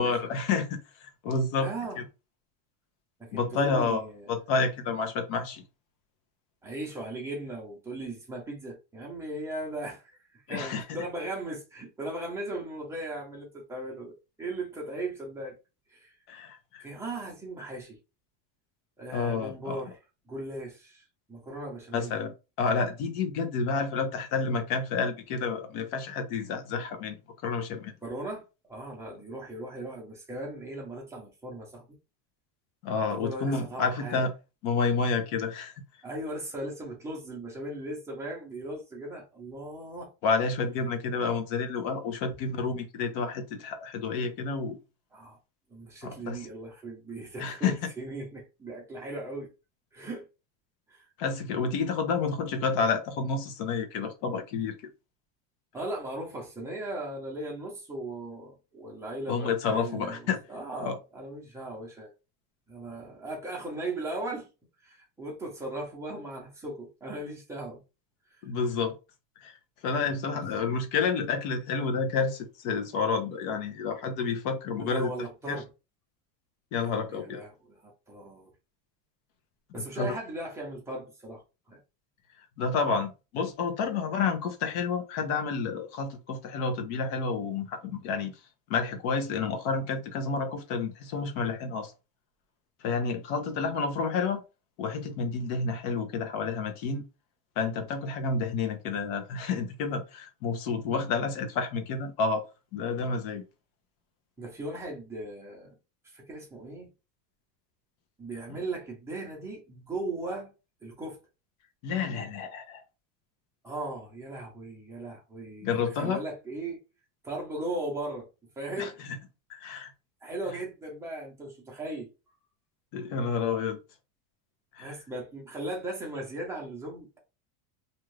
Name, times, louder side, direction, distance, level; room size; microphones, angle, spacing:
voice 1, 0.0-1.7 3.3-4.0 4.3-5.6 10.5-11.0 16.3-16.9 19.1-19.8 21.9-22.3 22.6-27.1 27.4-27.9 32.8-34.3 34.6-35.7 40.2-44.8 46.0-46.4 47.4-47.9 51.2-54.8 59.3-60.4 60.8-61.0 68.4-68.9 69.4-69.5 69.8-75.1 75.5-75.6 76.7-77.4 79.7-80.1 82.6-88.4 88.7-91.9 92.8-94.4 94.8-97.0 97.6-102.4 102.7-103.4 111.8-112.8 115.6-116.2 118.8-119.2 119.5-119.9 122.9-123.8 124.7-124.9, left 4 dB, 55° left, 0.9 m, -30 dB
voice 2, 1.6-2.1 3.2-4.4 6.6-14.1 14.4-15.6 15.9-16.2 16.8-18.0 19.0-20.0 20.3-22.2 28.0-31.9 33.1-34.2 36.0-40.1 45.1-45.4 45.7-49.5 49.9-50.2 50.9-51.1 55.7-62.1 62.7-64.5 64.8-67.8 74.8-75.7 76.8-78.5 79.7-81.8 104.4-105.8 106.0-106.9 108.2-110.5 110.8-111.2 113.6-116.8 117.2-118.3 118.6-119.0 120.2-122.1 124.8-127.2, right 2 dB, 5° right, 0.7 m, -38 dB
2.7 x 2.4 x 3.1 m
supercardioid pair, 155°, 49 cm